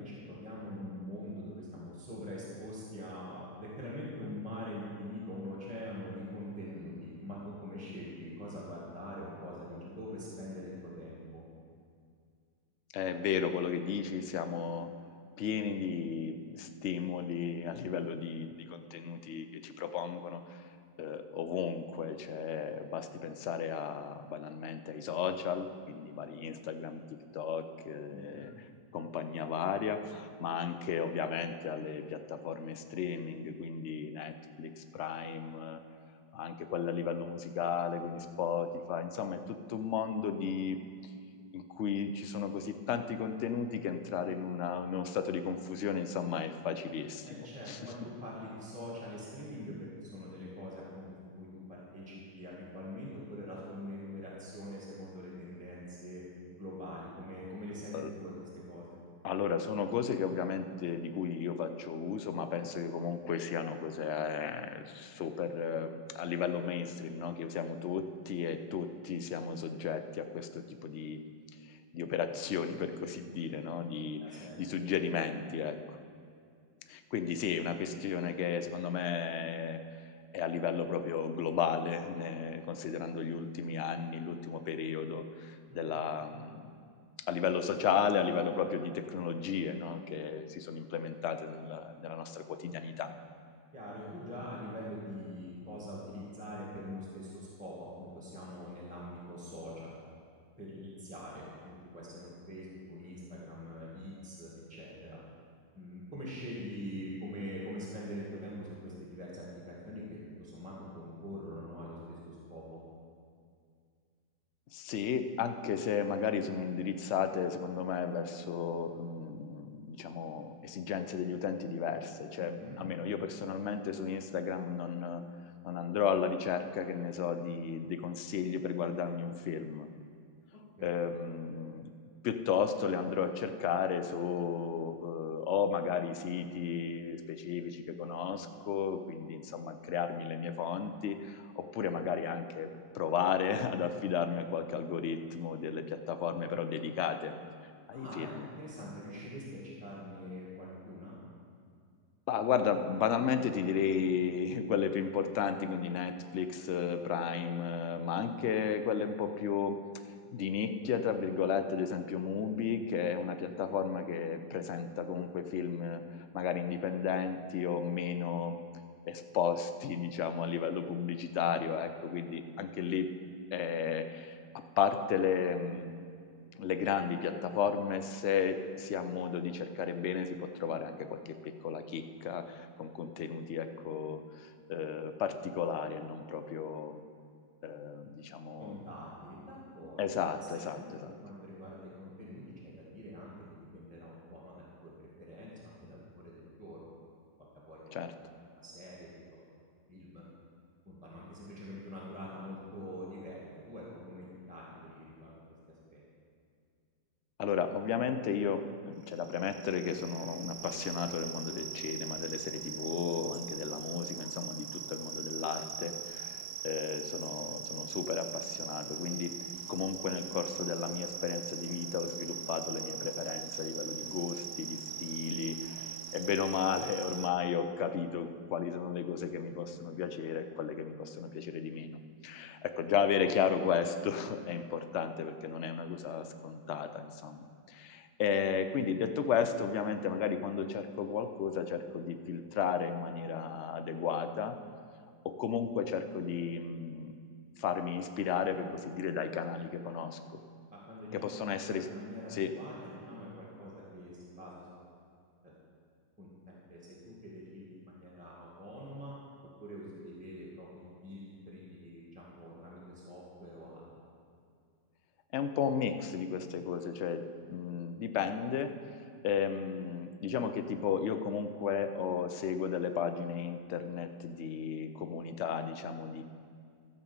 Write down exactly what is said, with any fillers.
Ci troviamo in un mondo dove stiamo sovraesposti a letteralmente un mare infinito, un oceano di contenuti, ma tu come scegli cosa guardare o cosa dici dove spendere il tuo tempo? È vero quello che dici, siamo pieni di stimoli a livello di di contenuti che ci propongono, uhm, ovunque, cioè basti pensare a banalmente ai social, quindi vari Instagram, TikTok e Mh-mh. compagnia varia, ma anche ovviamente alle piattaforme streaming, quindi Netflix, Prime, anche quelle a livello musicale, quindi Spotify, insomma è tutto un mondo di in cui ci sono così tanti contenuti che entrare in una in uno stato di confusione, insomma, è Eh facilissimo. certo, ma tu parli di social e streaming perché sono delle cose appunto su cui tu partecipi abitualmente, oppure era solo un'enumerazione secondo le tendenze globali? Come come le senti Uhm tu a queste cose? Allora, sono cose che ovviamente di cui io faccio uso, ma penso che comunque siano cose, ehm, super eh, a livello mainstream, no, che usiamo tutti e tutti siamo soggetti a questo tipo di di operazioni, per così dire, no, di Ha di senso. suggerimenti, ecco. Quindi sì, è una questione che secondo me è a livello proprio globale, ne considerando gli ultimi anni, l'ultimo periodo della mhmm, a livello sociale, a livello proprio di tecnologie, no, che si sono implementate nel nella nostra quotidianità. Chiaro, e tu già a livello di cosa utilizzare per uno stesso scopo, appunto siamo nell'ambito social, per iniziare, quindi può essere un Facebook, un Instagram, X, eccetera. Mhmm, come scegli come come spendere il tuo tempo su queste diverse applicazioni che tutto sommato concorrono, no, allo stesso scopo? Sì, anche se magari sono indirizzate, secondo me, verso, mhmm, diciamo, esigenze degli utenti diverse. Cioè, Mh-mh. almeno io personalmente su Instagram non non andrò alla ricerca, che ne so, di dei consigli per guardarmi un film. Okay. Ehm, piuttosto le andrò a cercare su, uhm, o magari siti specifici che conosco, quindi insomma crearmi le mie fonti, oppure magari anche provare ad affidarmi a qualche algoritmo delle piattaforme però dedicate ai Ah dai, film. interessante, riusciresti a citarne qualcuna? Ma guarda, banalmente ti direi quelle più importanti, quindi Netflix, eh, Prime, eh, ma anche quelle un po' più "di nicchia", tra virgolette, ad esempio Mubi, che è una piattaforma che presenta comunque film eh, magari indipendenti o meno esposti, diciamo, a livello pubblicitario, ecco. Quindi anche lì, ehm, a parte le mhmm, le grandi piattaforme, se si ha modo di cercare bene, si può trovare anche qualche piccola chicca con contenuti, ecco, uhm, particolari e non proprio, uhm, diciamo Contati, d'accordo. Beh esatto, sì, esatto, comunque per esatto. quanto riguarda i contenuti c'è da dire anche che dipenderà un po', no, dalle tue preferenze o anche dall'umore del giorno. Tu abbia voglia di Certo. guardare una serie piuttosto che un film, appunto hanno anche semplicemente una durata molto diversa. Tu ecco come ti calibri riguardo a questi aspetti? Allora, ovviamente io mhmm, c'è da premettere che sono un appassionato del mondo del cinema, delle serie T V, anche della musica, insomma di tutto il mondo dell'arte. Ehm, sono sono super appassionato, quindi comunque nel corso della mia esperienza di vita ho sviluppato le mie preferenze a livello di gusti, di stili e bene o male ormai ho capito quali sono le cose che mi possono piacere e quelle che mi possono piacere di meno. Ecco, già avere chiaro questo è importante perché non è una cosa scontata, insomma. Ehm, quindi detto questo, ovviamente magari quando cerco qualcosa cerco di filtrare in maniera adeguata o comunque cerco di, mhmm, farmi ispirare, per così dire, dai canali che conosco, Ma quando che dici possono essere filtrare s in maniera sì. adeguata, diciamo è qualcosa che si basa su cioè su appunto sempre sei tu che decidi in maniera autonoma, oppure usi dei veri e propri filtri, diciamo tramite software o altro? È un po' un mix di queste cose, cioè, mhmm, dipende. Ehm, diciamo che tipo io comunque ho seguo delle pagine internet di comunità, diciamo, di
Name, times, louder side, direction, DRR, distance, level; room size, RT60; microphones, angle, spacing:
voice 1, 0.0-11.4 28.1-28.4 47.2-51.1 51.4-56.2 56.5-59.0 74.2-74.6 85.7-85.9 93.7-99.9 100.6-105.2 105.8-112.8 122.6-122.8 130.8-130.9 147.9-151.2 188.6-190.0 190.5-190.9 191.2-196.8 197.7-197.9 198.6-199.1 199.9-200.2 200.9-203.4 203.7-205.3 205.9-206.0 250.7-251.2 251.6-254.6 255.4-255.5 256.2-259.1 259.6-263.9, left 1 dB, 5° right, -6 dB, 1.8 m, -44 dB
voice 2, 12.9-14.9 15.4-20.4 21.0-27.0 27.3-28.5 28.9-35.8 36.3-40.8 41.5-47.8 57.9-58.1 59.2-71.2 71.6-76.0 76.9-80.0 80.3-86.7 87.3-93.1 114.7-125.3 125.6-129.9 130.8-131.9 132.2-147.4 147.9-148.5 152.3-160.0 160.3-168.6 169.0-173.1 173.5-175.9 176.6-187.0 187.6-188.8 190.0-191.1 197.9-198.1 207.4-219.3 219.7-244.6 245.2-247.1 247.6-250.4 251.1-251.9 252.3-252.5 265.3-268.7 269.2-276.2, left 7 dB, 75° left, 9 dB, 0.6 m, -34 dB
sound 1, 209.1-227.3, right 9 dB, 85° right, 0.6 m, -41 dB
13.5 x 5.4 x 7.1 m, 2.2 s
omnidirectional pair, 1.9 m